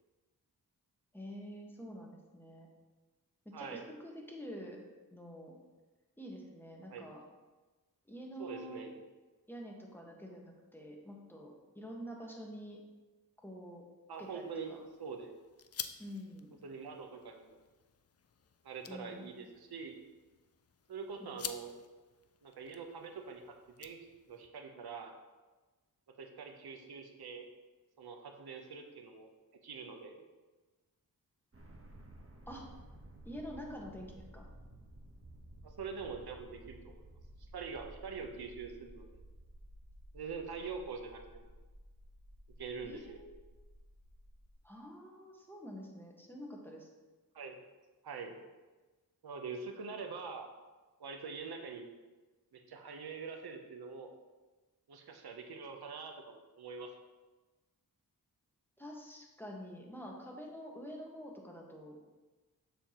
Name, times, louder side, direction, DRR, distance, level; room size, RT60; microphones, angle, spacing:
voice 1, 1.1-2.7 3.4-4.8 5.1-5.6 6.2-7.2 8.0-8.8 9.5-12.8 13.4-13.8 14.2-14.8 16.0-16.5 18.9-19.3 21.2-21.4 32.5-32.6 33.2-34.5 42.8-43.4 44.6-46.9 58.8-62.0, equal, 5° left, -1 dB, 1.4 m, -47 dB
voice 2, 3.5-3.8 6.9-7.1 8.4-9.0 14.1-15.3 16.6-17.6 18.6-20.0 20.9-21.7 22.4-24.0 24.3-25.1 26.2-27.5 28.0-29.3 29.6-30.2 35.6-37.0 37.5-39.1 40.1-41.4 42.6-43.2 47.3-47.6 48.0-48.3 49.2-50.5 51.0-51.9 52.5-54.1 54.9-56.9, right 5 dB, 80° right, 4 dB, 0.8 m, -44 dB
sound 1, 14.1-24.5, left 7 dB, 40° left, 0.5 m, -50 dB
sound 2, 31.5-44.5, right 1 dB, 35° right, 1.2 m, -55 dB
7.0 x 6.9 x 3.0 m, 1.2 s
wide cardioid pair, 70°, 37 cm